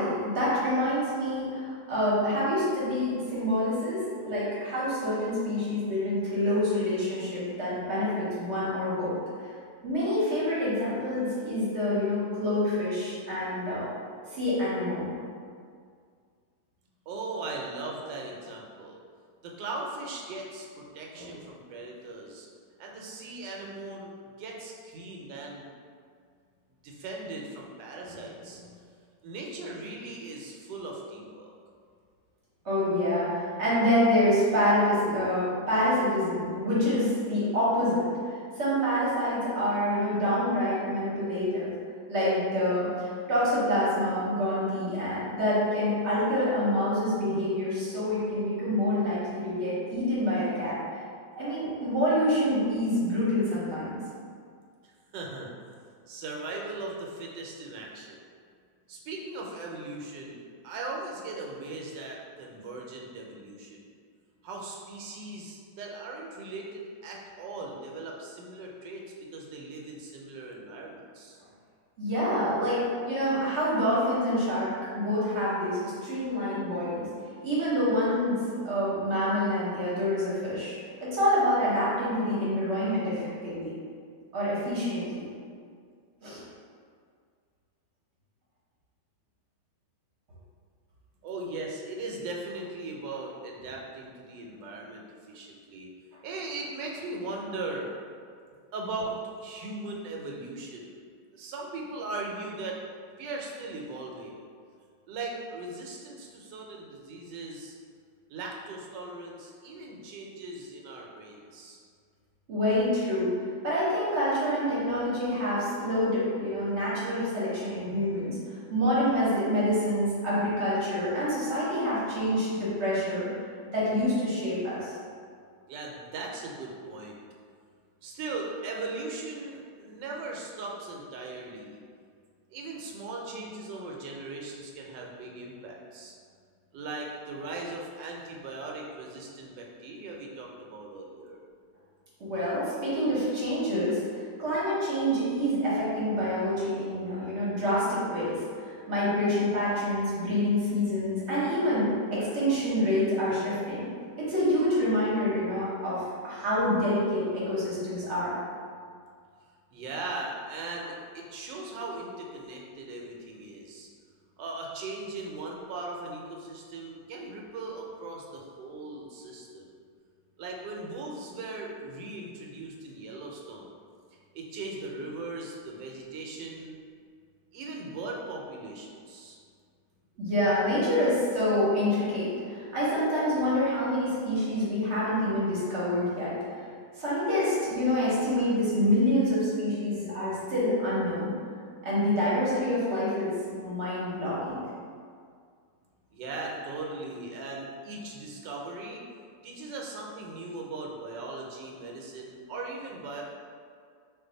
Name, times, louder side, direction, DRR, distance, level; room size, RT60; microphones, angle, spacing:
voice 1, 0.0-9.5 9.8-13.9 14.3-15.1 21.1-21.4 28.0-28.2 32.6-41.7 42.1-50.8 51.3-54.0 72.0-77.1 77.4-78.4 78.6-80.7 81.0-83.8 84.3-85.3 86.2-86.4 112.5-113.3 113.6-123.3 123.7-125.0 142.2-153.9 154.2-158.3 180.2-186.3 187.0-191.3 191.8-194.6, left 1 dB, 50° right, -8 dB, 0.9 m, -27 dB
voice 2, 17.1-19.0 19.4-22.5 22.8-24.1 24.4-25.7 26.8-28.6 29.2-31.5 55.1-55.5 56.1-58.2 58.9-63.8 64.4-69.0 69.3-71.4 91.2-95.9 96.2-97.9 98.7-101.0 101.3-102.8 103.1-104.4 105.1-107.7 108.3-111.8 125.7-127.2 128.0-131.8 132.5-136.1 136.7-141.4 159.7-163.9 164.4-169.7 170.4-173.7 174.1-176.7 177.5-179.4 196.1-199.0 199.4-203.2, right 2 dB, 85° right, -1 dB, 1.2 m, -39 dB
2.5 x 2.5 x 3.8 m, 2.1 s
omnidirectional pair, 1.9 m